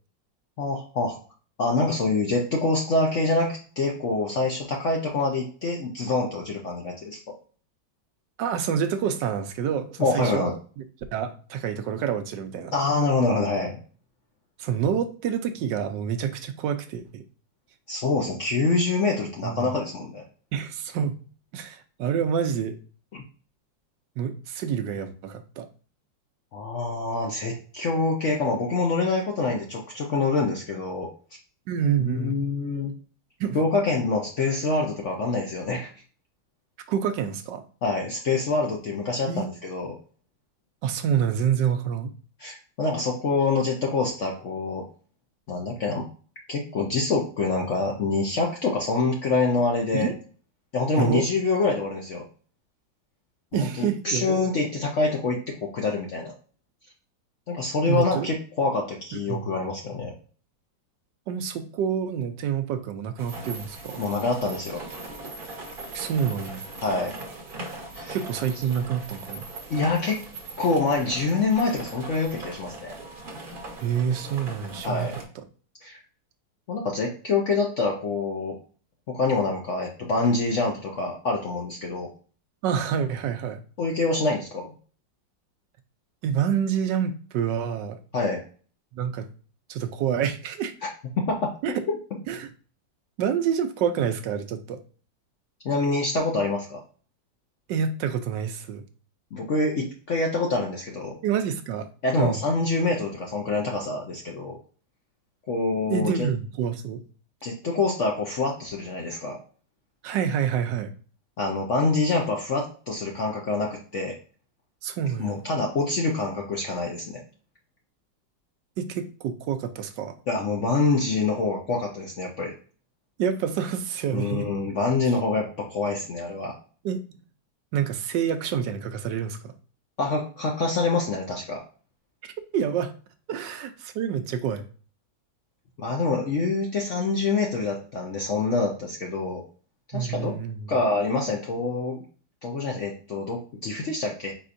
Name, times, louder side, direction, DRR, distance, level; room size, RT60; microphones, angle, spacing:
voice 1, 0.6-1.2 1.6-7.3 10.0-10.5 12.7-13.8 17.9-20.3 23.1-23.2 26.5-31.1 32.0-32.9 33.5-35.9 37.8-40.0 42.4-44.8 45.5-46.1 46.5-50.1 50.7-52.2 53.5-56.3 57.5-60.1 64.0-64.8 66.8-67.1 67.9-68.2 69.7-70.2 70.6-72.9 74.8-75.1 75.8-76.0 76.7-78.6 79.1-82.1 83.8-84.7 88.1-88.4 91.3-91.4 95.6-96.8 99.3-101.2 102.0-104.6 105.5-106.3 107.4-109.4 111.4-114.1 115.2-117.2 120.3-122.5 124.1-126.5 130.0-131.6 135.8-139.4 139.9-140.3 140.7-142.0 142.4-144.3, left 3 dB, 60° left, 0 dB, 0.8 m, -26 dB
voice 2, 8.4-10.8 11.1-12.7 14.6-17.2 19.4-19.7 20.5-21.2 21.5-22.8 24.2-25.7 31.7-32.4 33.4-33.6 36.9-37.6 39.3-39.4 40.8-42.1 49.9-50.1 51.0-51.3 53.5-54.4 57.9-58.3 59.3-59.5 61.3-64.0 65.9-66.6 68.1-69.4 73.8-75.1 75.4-75.5 82.6-83.6 86.2-88.0 88.9-89.3 89.7-90.7 91.6-91.8 92.3-92.5 93.2-94.8 97.7-98.8 101.2-101.9 102.2-102.4 105.9-107.0 110.0-110.9 114.8-115.4 118.8-120.1 123.2-124.5 126.8-127.0 127.7-129.5 132.5-132.9 133.3-134.6 139.9-140.7, right 8 dB, 75° right, 8 dB, 1.2 m, -27 dB
Kyoto-Zoo, 63.2-75.3, right 2 dB, 40° right, 0.8 m, -40 dB
4.6 x 4.2 x 2.5 m, 0.40 s
omnidirectional pair, 2.0 m